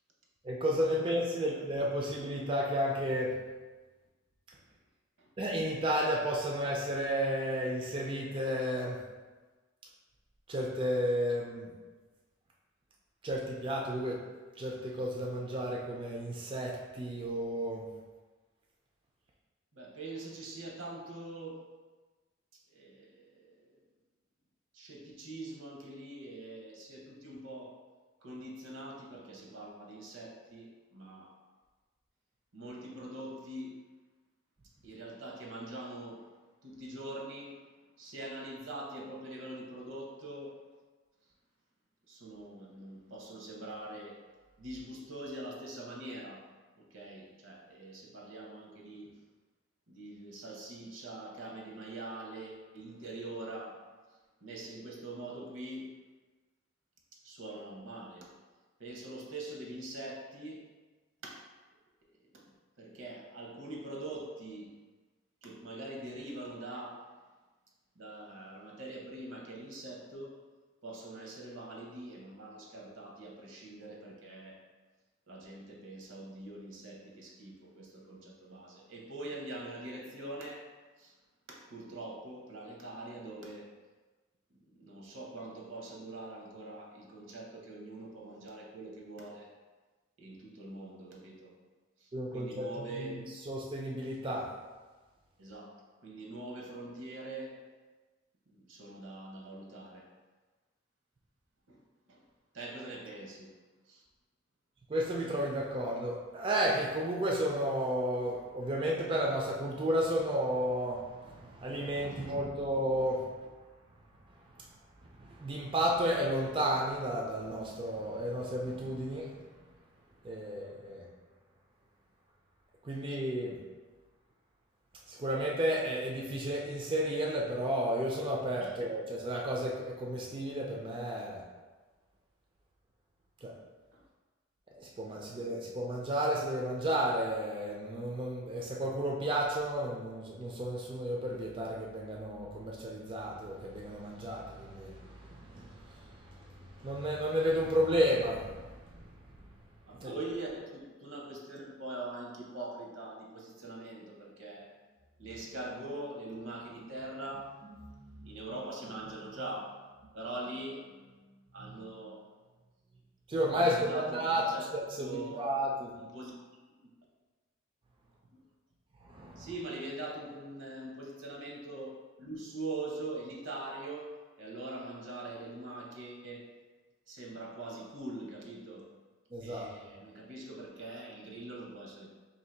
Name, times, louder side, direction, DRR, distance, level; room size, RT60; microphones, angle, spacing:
voice 1, 0.4-3.4 5.4-9.0 10.5-11.7 13.2-14.2 14.6-17.9 92.1-94.5 104.9-113.3 115.4-119.3 120.2-121.1 122.8-123.6 125.1-131.4 133.4-133.5 134.8-148.7 149.9-150.2 158.2-158.4 163.3-164.4 164.7-165.9 169.1-169.5 179.3-179.7, equal, 25° right, -2 dB, 0.4 m, -32 dB
voice 2, 19.7-21.7 22.7-23.8 24.7-27.8 28.2-31.3 32.5-33.8 34.8-36.3 36.6-37.6 38.0-40.6 42.1-44.2 44.6-46.5 46.8-49.2 49.9-53.8 54.4-56.0 57.2-58.3 58.8-60.6 61.2-61.5 62.3-62.4 62.8-64.7 65.4-67.1 68.0-70.3 70.8-74.6 75.3-80.7 81.0-81.2 81.5-83.7 84.5-89.5 90.2-91.6 92.0-93.2 95.4-95.8 96.0-97.7 98.5-100.1 101.7-101.8 102.1-102.2 102.5-103.5 103.9-104.0 128.6-128.8 133.9-134.0 149.9-154.7 155.2-162.3 163.5-165.5 166.0-166.3 166.8-166.9 168.3-168.4 169.4-176.5 177.1-178.9 179.4-182.1, right 2 dB, 80° right, -1 dB, 0.8 m, -43 dB
2.9 x 2.7 x 4.4 m, 1.3 s
head